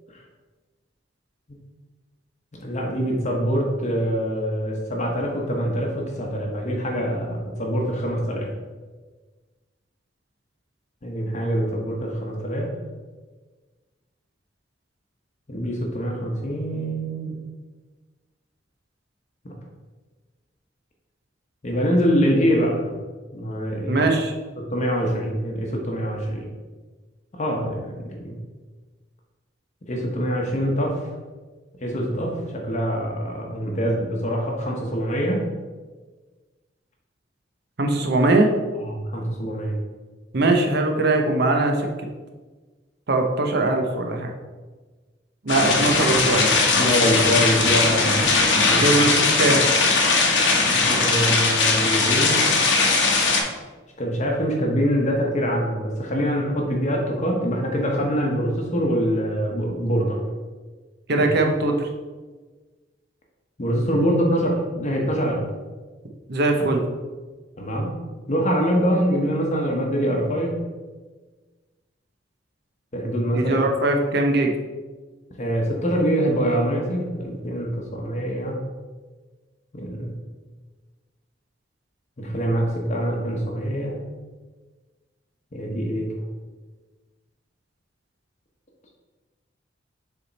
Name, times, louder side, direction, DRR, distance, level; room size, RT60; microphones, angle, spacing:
voice 1, 2.5-8.5 11.0-12.7 15.5-17.4 19.4-19.5 21.6-22.9 23.3-24.0 24.6-26.5 27.3-28.4 29.9-31.0 31.8-35.4 38.7-39.8 46.8-48.8 50.6-52.4 54.0-60.2 63.6-65.4 67.6-67.9 68.3-70.5 72.9-73.6 75.4-78.6 79.7-80.1 82.2-83.9 85.5-86.1, equal, 40° left, 0 dB, 0.9 m, -24 dB
voice 2, 23.9-24.3 37.8-38.5 40.3-41.9 43.1-44.3 45.4-46.5 48.8-49.6 61.1-61.9 66.3-66.8 73.3-74.5, right 2 dB, 60° right, 3 dB, 0.8 m, -20 dB
sound 1, 45.5-53.4, left 3 dB, 75° left, 1.0 m, -19 dB
7.2 x 3.5 x 4.0 m, 1.3 s
head